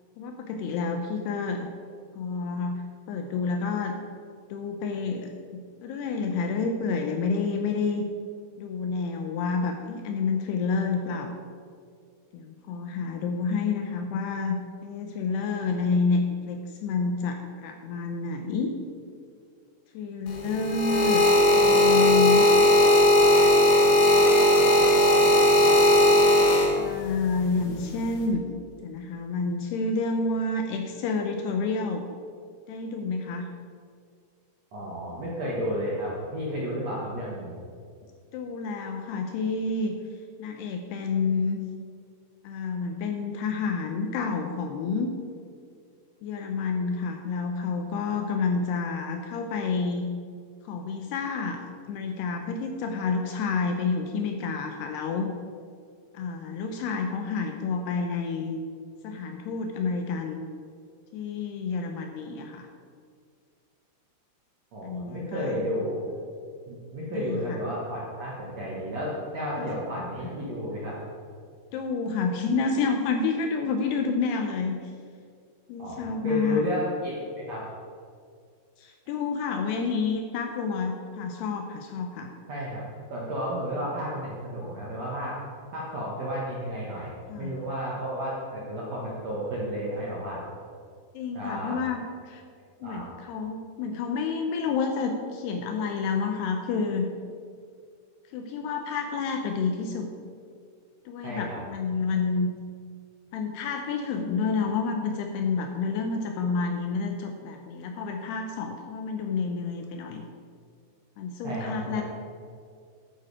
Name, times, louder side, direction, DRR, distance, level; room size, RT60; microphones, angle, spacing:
voice 1, 0.2-1.7 2.2-4.0 4.5-8.0 8.6-11.3 12.3-18.7 19.9-21.3 21.5-22.5 24.6-25.2 26.7-28.6 28.8-32.0 32.7-33.5 38.3-39.9 40.4-41.6 42.4-45.1 46.2-50.1 50.6-55.3 56.1-58.6 59.0-60.5 61.1-62.7 64.8-65.6 67.1-67.6 69.6-69.7 70.0-70.3 71.7-74.8 75.7-76.7 78.8-82.3 87.3-87.5 91.1-92.4 92.8-97.1 98.3-100.1 101.1-102.5 103.3-110.3 111.2-112.0, left 4 dB, 80° left, 4 dB, 2.5 m, -29 dB
sound 1, 20.3-27.1 27.9-28.3, left 1 dB, 65° left, 3.3 m, -18 dB
voice 2, 34.7-37.6 64.7-66.0 66.7-71.0 75.8-76.0 76.2-77.6 82.5-82.8 83.1-85.4 85.7-90.4 91.3-91.8 92.8-93.1 101.2-101.6 111.4-112.0, equal, 60° right, -5 dB, 1.8 m, -32 dB
11.0 x 9.1 x 4.9 m, 2.1 s
omnidirectional pair, 5.3 m